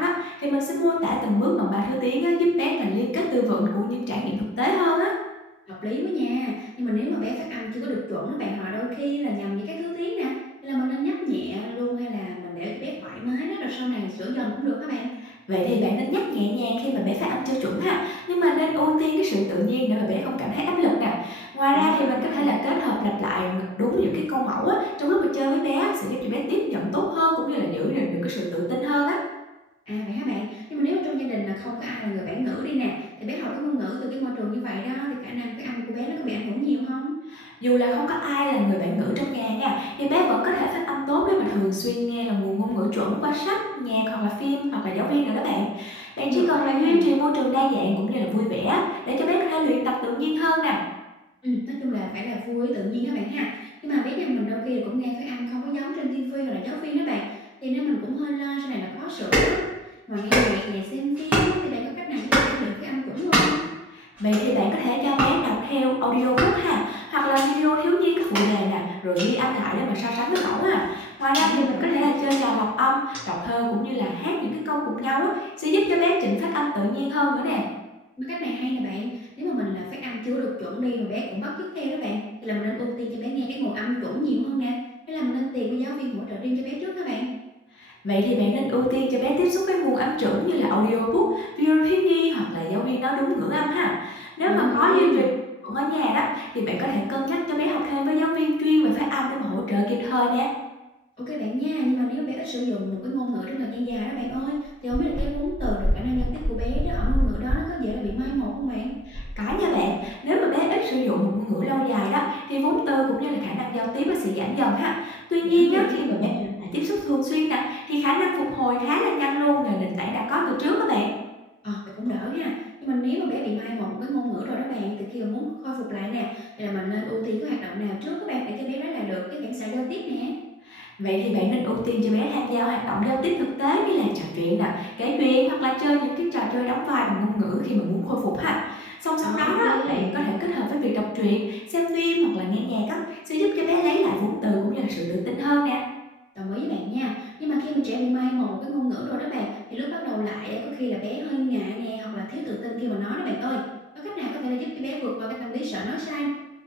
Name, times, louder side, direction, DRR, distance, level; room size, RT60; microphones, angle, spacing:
voice 1, 0.0-5.1 15.5-29.2 37.3-50.8 64.2-77.6 87.8-95.2 95.6-100.5 109.4-116.3 116.6-121.1 130.7-145.8, left 1 dB, 70° left, -2 dB, 0.6 m, -23 dB
voice 2, 5.7-10.3 10.6-15.1 21.7-22.6 29.9-37.1 46.2-47.1 51.4-59.7 60.1-63.7 71.4-72.1 78.2-84.7 85.1-87.3 94.5-95.3 101.2-108.9 115.4-116.0 116.2-116.6 121.6-122.5 122.8-130.3 139.2-140.2 146.3-153.6 154.0-156.3, equal, 30° left, -10 dB, 1.1 m, -28 dB
sound 1, 59.2-59.5 60.1-60.7 61.1-61.6 62.1-62.5 63.1-63.7 64.1-64.5 65.1-65.4 66.1-66.6 67.2-67.5 68.2-68.5 69.1-69.3 70.2-71.5 72.1-72.4 73.1-73.2, equal, 10° right, 0.6 m, -24 dB
sound 2, 103.9-104.0 104.3-104.4 104.9-110.1, equal, 60° right, 0.4 m, -27 dB
2.4 x 2.2 x 2.5 m, 1.0 s
head